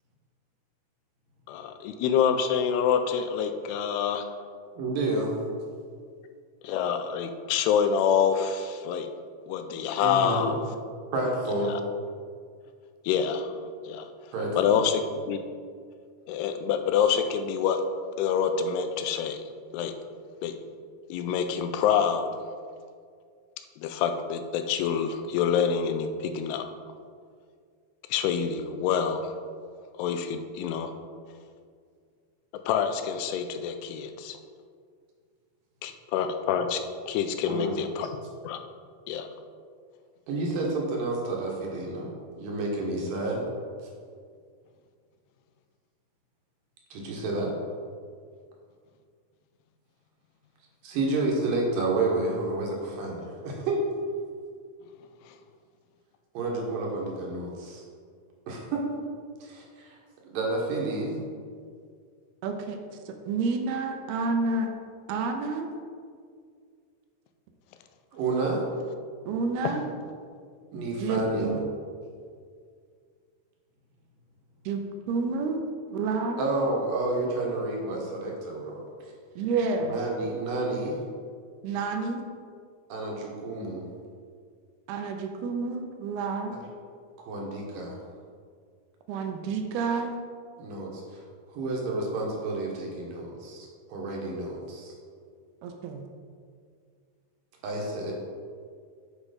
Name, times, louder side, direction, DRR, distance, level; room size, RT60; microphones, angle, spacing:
voice 1, 1.5-4.3 6.6-9.1 9.5-10.6 11.6-11.8 13.0-13.5 13.8-14.1 14.6-15.0 15.3-15.4 16.3-17.8 18.2-19.9 20.4-20.5 21.1-22.4 23.8-26.7 28.1-29.4 30.0-30.9 32.7-34.4 35.8-36.8 37.1-38.1 38.4-38.6 39.1-39.3 55.3-55.4 69.8-69.9, left 7 dB, 85° left, 7 dB, 2.7 m, -27 dB
voice 2, 4.7-5.4 10.0-10.6 11.1-11.8 14.3-14.9 37.4-37.7 40.3-43.5 43.8-43.9 46.9-47.5 50.8-53.8 56.3-57.8 58.5-58.8 59.4-60.0 60.3-61.2 68.1-68.6 70.7-71.6 76.4-78.8 79.8-81.0 82.9-83.9 87.3-88.0 90.6-91.2 91.5-94.9 97.6-98.1, right 2 dB, 70° right, -1 dB, 2.5 m, -30 dB
voice 3, 62.4-64.7 65.1-65.7 69.3-69.9 70.7-71.6 74.7-75.6 75.9-76.4 79.4-80.0 81.6-82.2 84.9-86.6 89.1-90.1 95.6-96.0, right 4 dB, 85° right, 4 dB, 2.6 m, -29 dB
8.5 x 5.0 x 5.0 m, 2.1 s
omnidirectional pair, 4.6 m